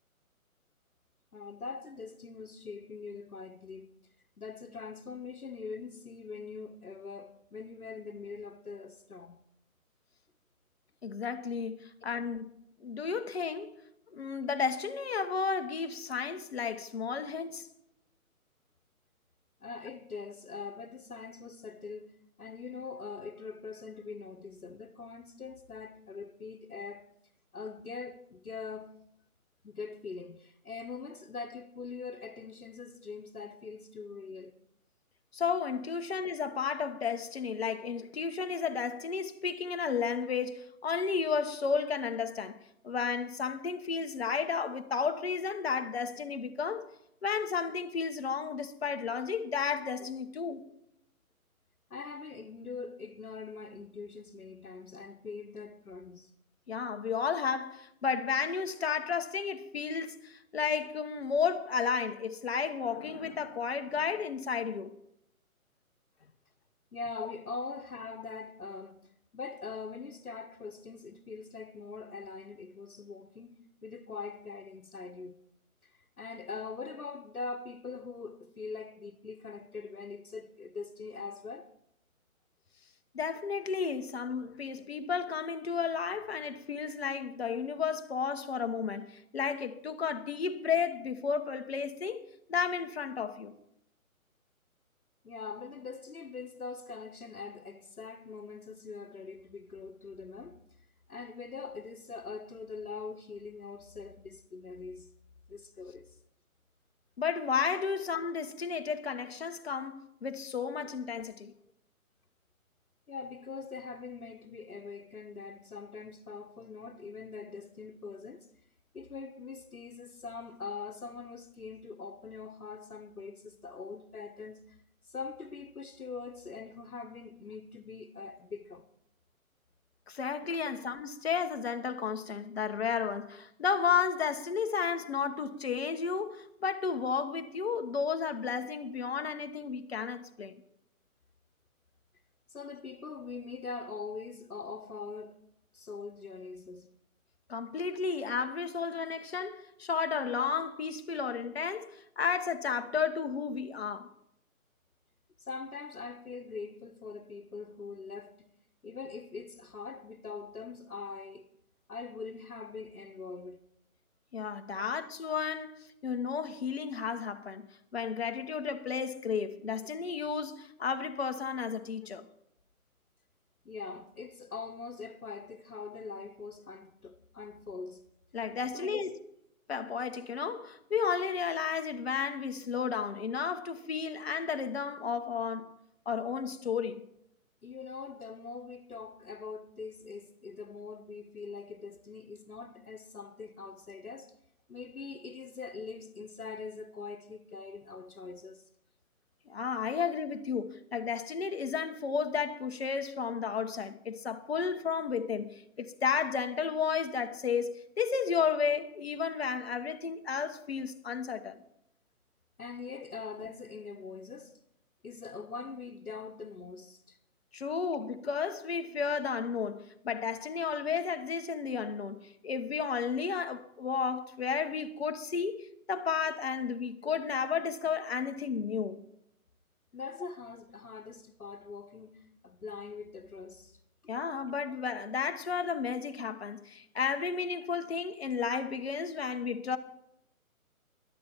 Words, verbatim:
Uh, that's a destiny was shaping you quietly. That's a transformation you didn't see when you ever when you were in the middle of the storm. Exactly. And do you think mm, the destiny ever gives signs like small hints? Uh, it does, uh, but the science was subtle, and you know uh, it represent to be noticed. The constants that repeat a, a get, get, gut feeling, uh, moments that you pull your attentions as dreams that feels too real. So intuition is a part of destiny. Like intuition is a destiny speaking in a language only your soul can understand. When something feels right out without reason, that destiny becomes. When something feels wrong despite logic, that's destiny too. I have ignored, ignored my intuitions many times and paid that price. Yeah, we all have. But when you start trusting, it feels like um, more aligned. It's like walking with a quiet guide inside you. Yeah, we all have that. Um, but uh, when you start trusting, it feels like more aligned. It was walking with a quiet guide inside you. And uh, what about the people who feel like deeply connected when it's a destiny as well? Definitely, some pe- people come into your life and it feels like the universe paused for a moment, like it took a deep breath before pl- placing them in front of you. Yeah, but the destiny brings those connection at the exact moments as you are ready to be grow through them. Huh? And whether it is uh, uh, through the love, healing, or self discoveries, discoveries. But why do some destinated connections come with so much intensity? Yeah, because they have been meant to be awakened that sometimes powerful, not even that destined persons. It may be stays as some uh, someone was keen to open your heart, some breaks as the old patterns, some to be pushed towards and who have been made to be uh, become. Exactly, and some stay as a gentle constant, the rare ones. The ones destiny sends not to change you, but to walk with you, those are blessings beyond anything we can explain. So the people we meet are always uh, of our soul journeys. Completely, every soul connection, short or long, peaceful or intense, adds a chapter to who we are. Sometimes I feel grateful for the people who left, even if it's hard. Without them, I I wouldn't have been involved. Yeah, that's when you know healing has happened. When gratitude replaces grief, destiny use every person as a teacher. Yeah, it's almost a poetic how the life was un- unfolds. Like So destiny it's is po- poetic, you know. We only realize it when we slow down enough to feel and the rhythm of our, our own story. you know the more we talk about this is the more we feel like a destiny is not as something outside us. Maybe it is that lives inside us, quietly guiding our choices. Yeah, I agree with you. Like destiny isn't force that pushes from the outside. It's a pull from within. It's that gentle voice that says, "This is your way," even when everything else feels uncertain. And yet uh, that's the inner voices is the one we doubt the most. True, because we fear the unknown. But destiny always exists in the unknown. If we only uh, walked where we could see the path and we could never discover anything new. That's the hard, hardest part, walking uh, blind with the trust. Yeah, but wh- that's where the magic happens. Every meaningful thing in life begins when we trust.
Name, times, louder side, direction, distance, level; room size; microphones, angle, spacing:
voice 1, 1.3-3.9 4.4-9.4 19.6-27.0 27.5-29.0 29.6-34.6 51.9-56.3 66.9-75.4 75.8-81.7 95.2-100.6 101.1-105.1 105.5-106.2 113.1-118.5 118.9-124.8 125.0-128.8 142.5-145.4 145.7-146.9 155.4-158.5 158.8-161.5 161.9-163.6 164.8-164.9 173.6-178.0 178.7-179.1 187.6-194.4 194.7-198.7 212.6-214.6 215.0-217.2 229.9-234.1, left 5 dB, 80° left, 1.3 m, -43 dB
voice 2, 11.0-12.5 12.8-13.8 14.1-17.7 35.3-42.6 42.8-46.9 47.2-50.6 56.7-64.9 83.1-92.2 92.5-93.5 107.2-111.5 130.1-140.5 147.5-154.1 164.3-167.7 167.9-172.2 178.3-179.1 179.7-185.7 186.1-187.0 199.5-211.6 217.5-229.0 234.1-239.8, left 6 dB, 45° left, 1.2 m, -32 dB
17.0 x 12.0 x 4.4 m
figure-of-eight pair, 155°, 43 cm